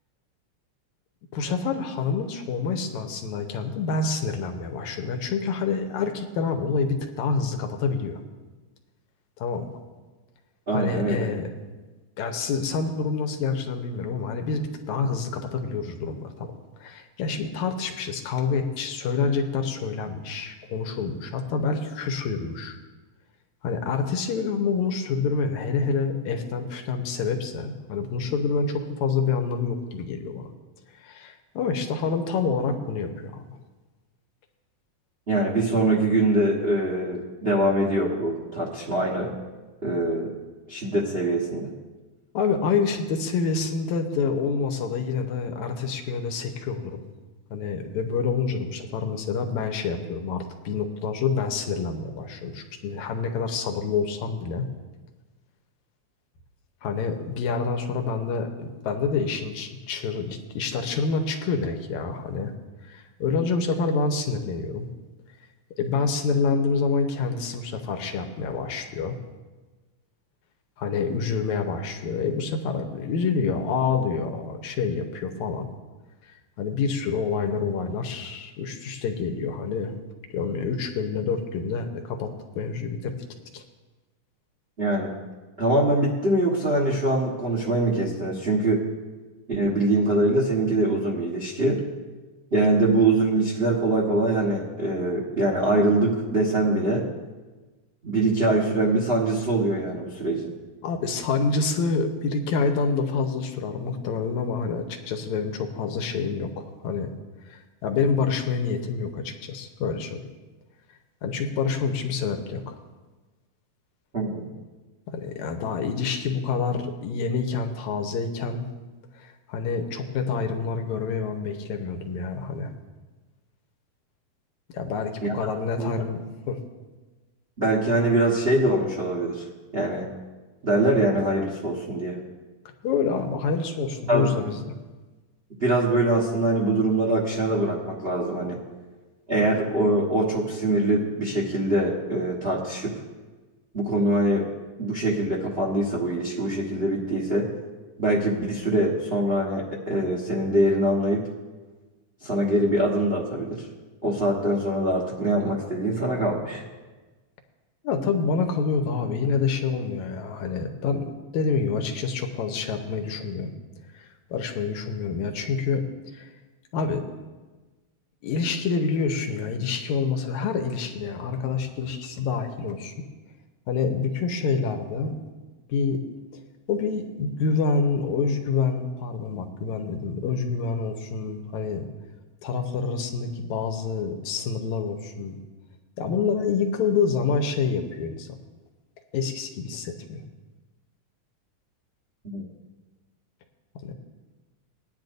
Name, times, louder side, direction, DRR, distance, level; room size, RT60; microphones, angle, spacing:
voice 1, 1.3-8.2 9.4-9.7 10.7-11.5 12.2-16.5 16.8-22.8 23.6-30.5 31.0-33.4 42.3-47.0 47.5-54.6 56.8-62.5 62.8-64.9 65.8-69.2 70.8-75.7 76.2-79.9 80.3-82.3 82.6-83.2 83.5-83.6 100.8-107.1 107.5-110.2 111.2-112.8 115.1-118.7 119.1-122.7 124.7-126.6 132.8-134.7 157.8-163.5 163.9-165.8 166.1-166.3 166.7-167.0 168.2-172.9 173.7-175.1 175.7-176.0 176.7-181.9 182.4-185.4 186.0-188.3 189.1-190.2 193.8-193.9, left 5 dB, 80° left, 4 dB, 2.2 m, -27 dB
voice 2, 10.7-11.3 35.3-39.3 39.8-40.3 40.7-41.7 84.8-85.1 85.6-88.8 89.5-91.8 92.5-97.0 98.0-100.5 114.1-114.5 125.2-125.3 125.8-125.9 127.6-129.5 129.7-130.1 130.6-132.2 134.1-134.3 135.6-138.6 139.3-142.9 143.7-144.4 144.8-147.5 148.0-151.2 152.2-153.6 154.0-156.6 192.2-192.4, right 1 dB, 80° right, -3 dB, 0.5 m, -23 dB
18.5 x 10.5 x 2.6 m, 1.3 s
omnidirectional pair, 3.4 m